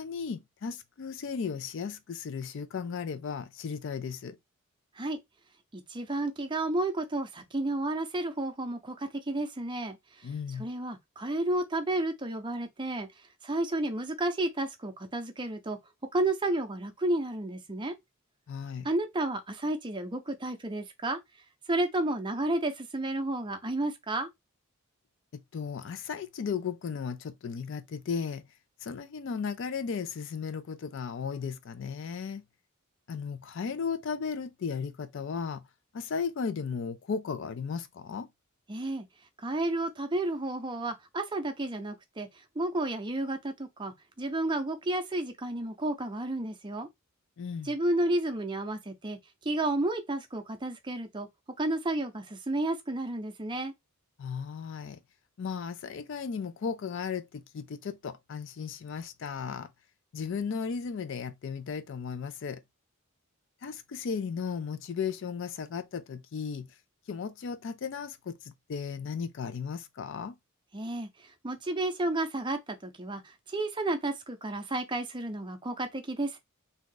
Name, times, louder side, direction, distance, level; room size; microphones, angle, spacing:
voice 1, 0.0-4.4 10.2-10.7 18.5-18.9 25.3-28.5 28.8-32.4 33.1-35.6 35.9-38.3 47.4-47.7 54.2-55.0 55.4-59.7 60.1-62.6 63.6-66.7 67.1-70.4, left 6 dB, 60° left, 0.4 m, -35 dB
voice 2, 5.7-10.3 10.6-13.1 13.4-15.8 16.1-17.9 18.8-21.2 21.7-24.3 38.7-39.1 39.4-42.3 42.6-46.9 47.7-51.3 51.6-53.7 70.7-76.4, right 2 dB, 20° right, 0.5 m, -31 dB
2.7 x 2.3 x 3.8 m
head